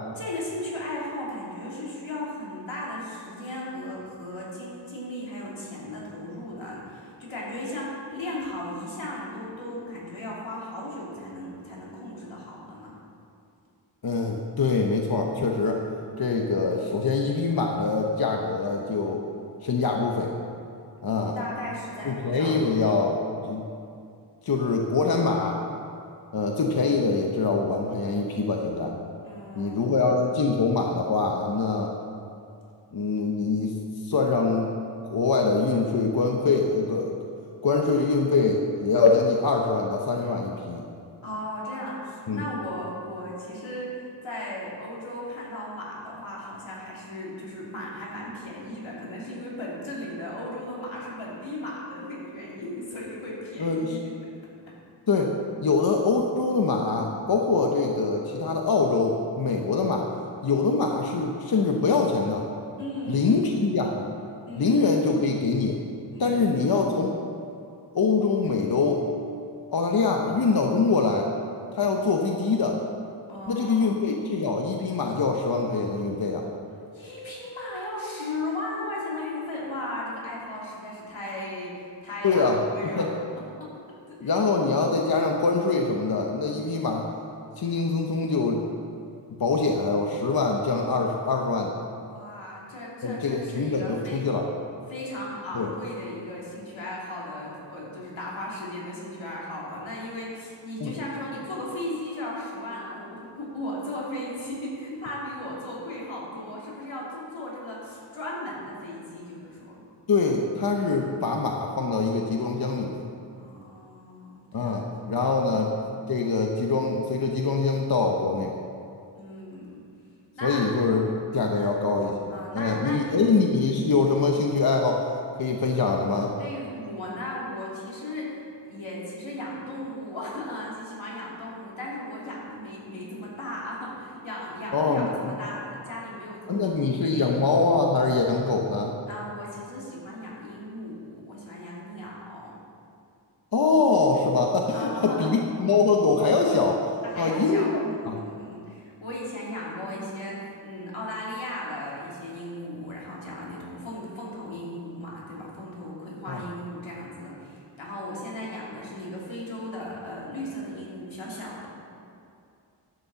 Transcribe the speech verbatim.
这个兴趣爱好感觉是需要很大的时间和和精精力还有钱的投入的，就感觉像练好一项都都感觉要花好久才能才能控制的好的呢。嗯，对，没错儿确实，这个首先一匹马的价格呢就身价不菲，啊，大概是在多最便宜的少？要就就是国产马，呃，最便宜的也至少五万块钱一匹吧，现在。你如果嗯，要是进口马的话，那嗯，你算上国外的运税、关费，呃，关税、运费也要将近二十万到三十万一匹。哦，这样，那嗯，我我其实，在欧洲看到马的话，好像还是就是马还蛮便宜的，可能是因为本这里的欧洲的马是本地马的那个原因，所以会便宜。嗯，对，有的欧洲的马，包括这个其他的澳洲、美国的马，有的马是甚至不要钱的，零嗯身价，零元就可以给你。但是你要从欧洲、美洲、澳大利亚运到中国来，他要坐飞机的，那这个运哦，费至少一匹马就要十万块钱的运费啊。一匹马要十万块钱的运费，哇，这个爱好实在是太太对呀，昂贵了。然后你要再加上关税什么的，那一匹马轻轻松松就保险有十万降二十二十万，哇，这这这个这真是一成本就出去个非了。非常昂贵的对，一个兴趣爱好的，呃，就是打发时间的兴趣爱好了。那因为你就像说，你坐个飞机就要十万，我我坐飞机，他比我坐贵好多，是不是要坐坐这个专门的飞机？就是说，对，他是把马放到一个集装箱里面，哦，这样子。嗯，然后呢，这个集装随着集装箱到国内，嗯，所以那就是价格要高一些。啊，那嗯，你哎，那你是有什么兴趣爱好可以分享的吗？对我呢，我其实也其实养动物啊，挺喜欢养动物，但是我养的没没这么大，养养不了这么哦，大，家里没有这么那你是养猫啊，还是养狗呢？啊。我其实喜欢养鹦鹉，我喜欢养鸟，哦，是吧？比猫和狗还要小啊，鹦还小，鹉啊。嗯，我以前养过一些嗯澳大利亚的一些鹦鹉，然后讲那种凤凤头鹦鹉嘛，对吧？凤头葵花鹦鹉这样子。然后我现在养的是一个非洲的呃绿色的鹦鹉，小小的。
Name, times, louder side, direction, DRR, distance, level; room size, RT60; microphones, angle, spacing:
voice 1, 0.2-12.9 21.1-22.6 29.2-30.0 40.2-40.3 41.2-54.0 62.8-63.6 64.5-64.9 66.1-66.6 73.3-74.0 76.9-83.0 83.6-83.7 84.1-84.3 92.1-94.2 94.9-109.8 113.4-114.9 119.2-119.8 120.3-120.6 121.5-121.7 122.3-123.2 126.4-137.4 139.1-142.5 144.7-145.4 147.0-161.7, left 1 dB, 85° left, -5 dB, 2.9 m, -36 dB
voice 2, 14.0-15.8 16.2-19.2 19.6-20.4 21.0-21.4 22.0-23.6 24.4-25.6 26.3-28.9 29.6-31.9 32.9-34.8 35.0-37.2 37.6-40.8 42.3-42.5 53.6-54.0 55.1-55.3 55.6-60.1 60.4-62.4 63.1-64.1 64.6-65.8 66.2-67.1 67.9-69.0 69.7-71.3 71.7-72.8 73.5-76.5 82.2-83.1 84.2-87.1 87.6-88.6 89.4-91.7 93.0-94.5 95.5-95.7 100.8-100.9 110.1-113.0 114.5-115.7 116.1-118.5 120.4-121.0 121.3-125.1 125.4-126.4 134.7-135.1 136.5-138.9 143.5-146.9 147.2-148.2 156.3-156.4, left 4 dB, 55° left, 2 dB, 0.8 m, -24 dB
11.0 x 6.8 x 6.9 m, 2.5 s
wide cardioid pair, 110°, 45 cm